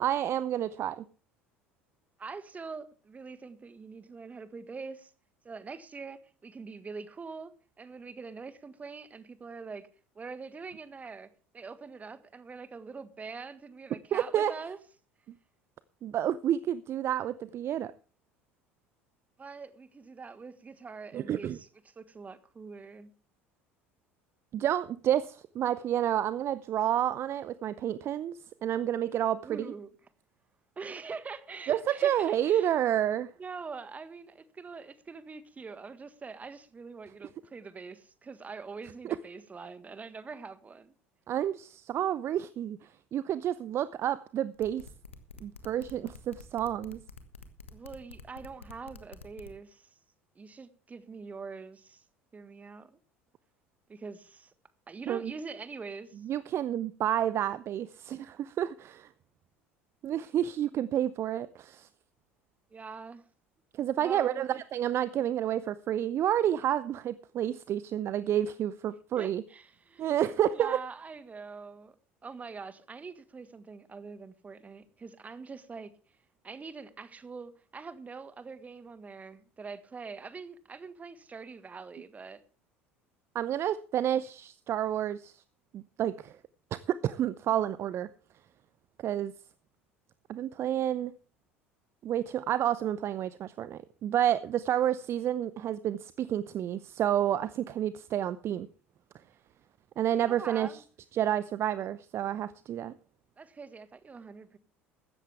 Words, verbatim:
I am going to try. I still really think that you need to learn how to play bass so that next year we can be really cool, and when we get a noise complaint and people are like, what are they doing in there? They open it up and we're like a little band and we have a cat with us. But we could do that with the piano. But we could do that with guitar and bass, which looks a lot cooler. Don't diss my piano. I'm going to draw on it with my paint pens, and I'm going to make it all pretty. You're such a hater. No, I mean, it's going to it's gonna be cute. I'm just saying, I just really want you to play the bass, because I always need a bass line, and I never have one. I'm sorry. You could just look up the bass versions of songs. Well, I don't have a bass. You should give me yours. Hear me out. Because you don't use it anyways. You can buy that bass. You can pay for it. Yeah. Because if I get um, rid of that thing, I'm not giving it away for free. You already have my PlayStation that I gave you for free. Yeah, I know. Oh my gosh. I need to play something other than Fortnite. Because I'm just like... I need an actual. I have no other game on there that I play. I've been I've been playing Stardew Valley, but I'm gonna finish Star Wars, like Fallen Order, because I've been playing way too. I've also been playing way too much Fortnite, but the Star Wars season has been speaking to me, so I think I need to stay on theme. And I never yeah. finished Jedi Survivor, so I have to do that. That's crazy. I thought you were one hundred percent.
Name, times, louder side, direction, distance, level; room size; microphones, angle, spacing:
voice 1, 0.0-1.0 14.1-14.5 16.0-17.9 21.1-21.6 24.5-29.7 31.7-33.3 39.0-39.2 41.3-42.8 43.1-44.8 45.4-47.0 55.1-55.3 56.2-59.1 60.0-61.9 63.8-69.4 70.0-70.8 83.3-85.3 85.7-86.3 86.9-88.1 89.0-89.3 90.3-91.1 92.0-98.7 100.0-100.7 101.2-102.9, right 11 dB, 40° right, 0.6 m, -29 dB
voice 2, 2.2-5.1 5.4-7.5 7.8-9.9 10.1-14.8 19.4-23.1 29.4-29.9 30.7-32.7 33.4-40.9 47.7-50.0 50.3-52.0 52.3-52.9 53.9-54.5 54.9-56.3 62.7-63.3 63.9-64.4 69.1-71.9 72.2-75.9 76.4-82.4 100.1-100.8 103.4-104.6, right 4 dB, 20° right, 1.6 m, -44 dB
sound 1, 44.5-49.5, left 5 dB, 80° left, 1.5 m, -49 dB
16.0 x 13.5 x 3.5 m
figure-of-eight pair, 65°, 7 cm